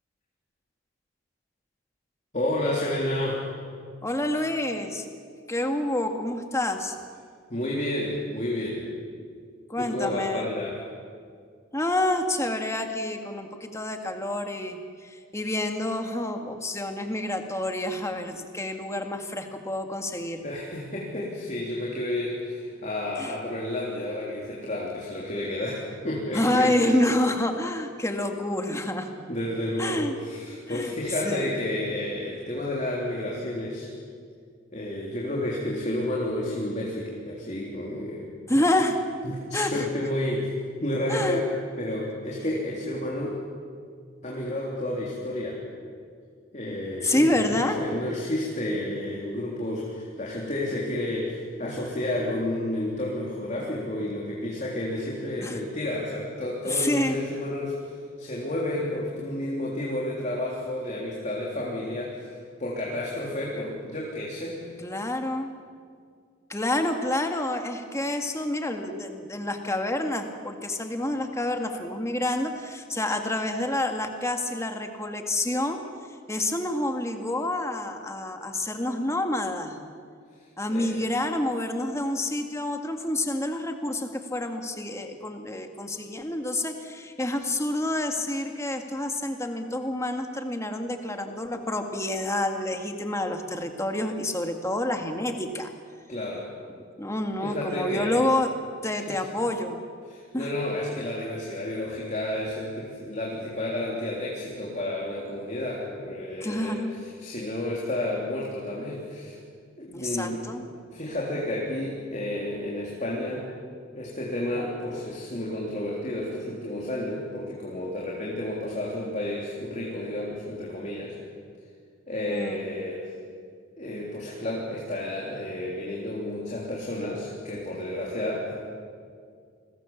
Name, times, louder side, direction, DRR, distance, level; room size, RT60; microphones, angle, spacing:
voice 1, 2.3-3.4 7.5-8.9 9.8-10.8 20.4-26.8 29.3-33.9 34.7-38.3 39.2-40.5 40.8-41.5 41.8-43.4 44.2-45.6 46.5-57.9 58.2-64.7 80.7-81.0 96.1-96.5 97.4-98.2 99.1-99.2 100.1-106.8 107.2-109.4 109.8-110.5 110.9-113.5 113.9-121.2 122.1-123.1 123.7-128.6, left 1 dB, 35° left, -3 dB, 3.4 m, -31 dB
voice 2, 4.0-5.0 5.5-7.0 9.7-10.5 11.7-20.4 23.2-23.4 26.3-29.1 29.8-30.2 30.7-30.9 31.2-31.6 38.5-39.0 39.5-39.9 41.1-41.4 47.0-47.8 55.4-55.6 56.7-57.2 64.8-65.5 66.5-75.8 76.3-79.8 80.6-95.7 97.0-98.5 98.8-99.8 100.3-100.5 106.4-106.9 109.9-110.6 122.3-122.6, left 1 dB, 15° left, 5 dB, 1.9 m, -28 dB
29.5 x 21.5 x 7.3 m, 2.1 s
head